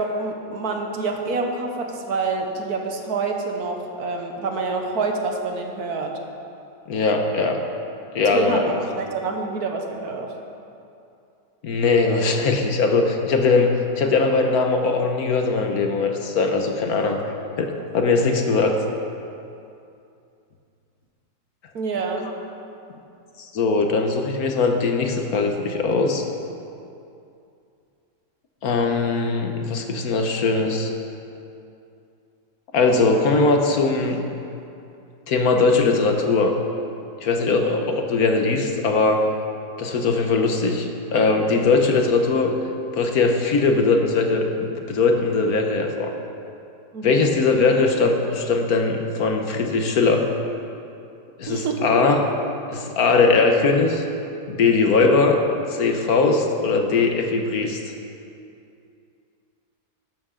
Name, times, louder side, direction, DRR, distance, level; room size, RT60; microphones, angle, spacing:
voice 1, 0.0-6.1 8.3-10.3 21.7-22.3 37.5-37.8 46.9-47.3 51.5-51.8, right 3 dB, 65° right, 3 dB, 1.5 m, -27 dB
voice 2, 6.9-7.6 8.1-8.7 11.6-18.8 23.5-26.2 28.6-30.9 32.7-34.2 35.3-36.5 37.2-39.2 39.8-42.5 43.0-46.1 47.0-50.2 51.4-52.2 52.7-54.0 54.5-55.4 55.7-57.8, left 3 dB, 65° left, 4 dB, 1.4 m, -20 dB
12.5 x 11.5 x 3.8 m, 2.6 s
omnidirectional pair, 1.8 m